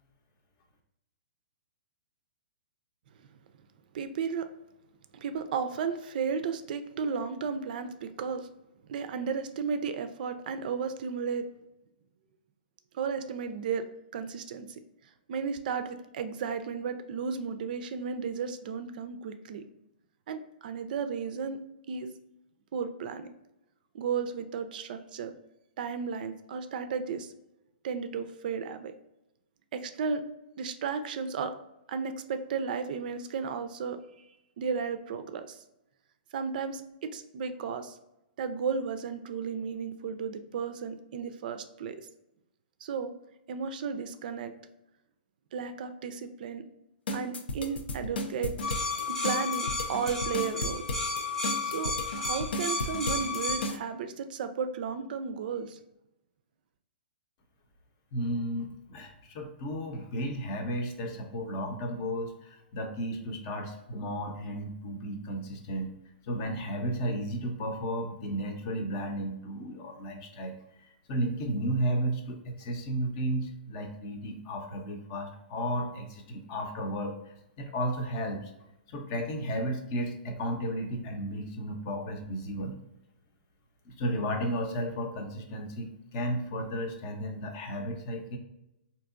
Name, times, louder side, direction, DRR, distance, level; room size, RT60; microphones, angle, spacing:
voice 1, 3.9-4.5 5.1-8.5 8.8-11.5 12.9-13.8 14.1-14.8 15.3-19.6 20.3-21.6 21.9-22.1 22.7-23.3 23.9-25.3 25.8-27.3 27.8-28.9 29.7-30.2 30.6-31.5 31.9-34.3 34.6-35.6 36.3-38.0 38.4-42.0 42.8-43.1 43.5-44.5 45.5-46.6 47.1-48.5 49.1-50.8 51.6-55.8, right 6 dB, 55° right, 9 dB, 0.4 m, -34 dB
sound 1, 47.1-53.8, left 1 dB, 80° left, 0.5 m, -35 dB
sound 2, 48.6-53.7, left 3 dB, 5° left, 0.7 m, -32 dB
voice 2, 58.1-65.9 66.2-78.5 78.9-82.8 83.8-88.4, equal, 40° left, 3 dB, 0.7 m, -33 dB
3.5 x 2.8 x 2.5 m, 0.89 s
hypercardioid pair, 130°, 5 cm